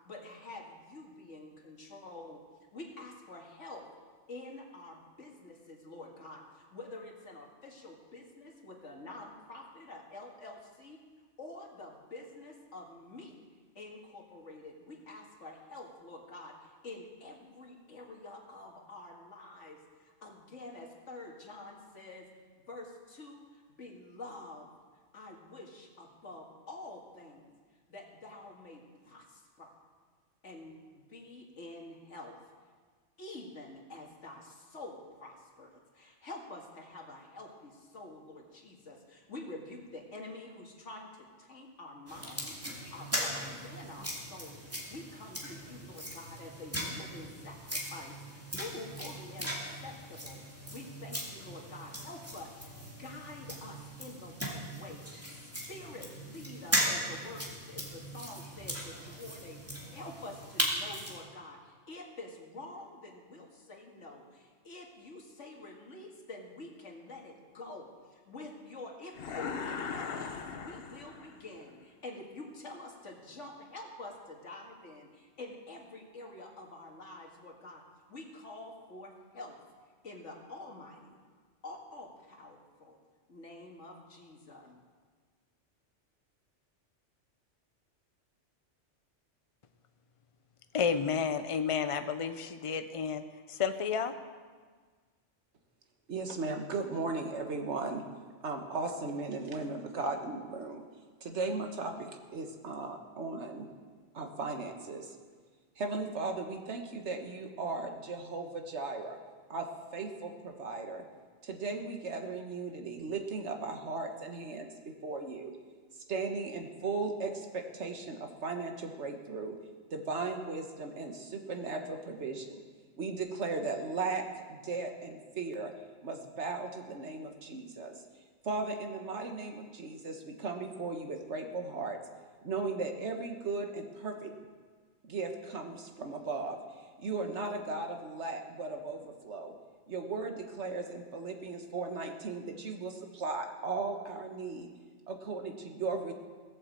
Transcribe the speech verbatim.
but have you be in control. We ask for help in our businesses, Lord God, whether it's an official business with a nonprofit, a L L C, or the business of me incorporated. We ask for help, Lord God, in every area of our lives. Again, as Third John says, verse two, beloved, I wish above all things that thou may prosper and be in health, even as thy soul prospers. Help us to have a healthy soul, Lord Jesus. We rebuke the enemy who's trying to taint our minds, our bodies, and our soul. We come to you, Lord God, as a living sacrifice, holy and acceptable. We thank you, Lord God. Help us, guide us in the right way. Spirit, lead us, as the word says, the song says this morning. Help us to know, Lord God, if it's wrong, then we'll say no. If you say release, then we can let it go. With your, if you we will begin. And if you tell us to jump, help us to dive in. In every area of our lives, Lord God, we call for health in the almighty, all-powerful name of Jesus. Amen. Amen. I believe she did. And Cynthia? Yes, ma'am. Good morning, everyone. Um, awesome men and women of God in the room. Today, my topic is uh, on our finances. Heavenly Father, we thank you that you are Jehovah Jireh, our faithful provider. Today, we gather in unity, lifting up our hearts and hands before you, standing in full expectation of financial breakthrough, divine wisdom, and supernatural provision. We declare that lack, debt, and fear must bow to the name of Jesus. Father, in the mighty name of Jesus, we come before you with grateful hearts, knowing that every good and perfect gift comes from above. You are not a God of lack, but of overflow. Your word declares in Philippians four nineteen that you will supply all our need according to your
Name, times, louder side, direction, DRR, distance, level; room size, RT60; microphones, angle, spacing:
voice 1, 0.1-2.4 2.7-3.9 4.3-11.0 11.4-13.4 13.8-22.3 22.7-24.7 25.1-27.5 27.9-29.8 30.4-32.4 33.2-49.6 49.8-50.4 50.7-79.6 80.0-81.2 81.6-83.0 83.3-84.8, left 2 dB, 80° left, 0 dB, 2.3 m, -47 dB
sound 1, 42.1-61.2, equal, 10° right, 2.3 m, -38 dB
sound 2, 69.1-71.5, left 5 dB, 55° left, 1.0 m, -39 dB
voice 2, 90.7-94.1, left 6 dB, 35° left, 9 dB, 0.7 m, -31 dB
voice 3, 96.1-98.0 98.4-100.8 101.2-103.7 104.1-105.1 105.8-109.2 109.5-109.7 109.9-111.0 111.4-115.5 116.1-119.5 119.9-122.6 123.0-125.7 126.0-127.9 128.4-132.0 132.4-134.3 135.0-136.6 137.0-139.5 139.9-144.7 145.1-146.1, right 3 dB, 70° right, 4 dB, 1.6 m, -37 dB
17.0 x 8.2 x 7.6 m, 1.5 s
omnidirectional pair, 1.2 m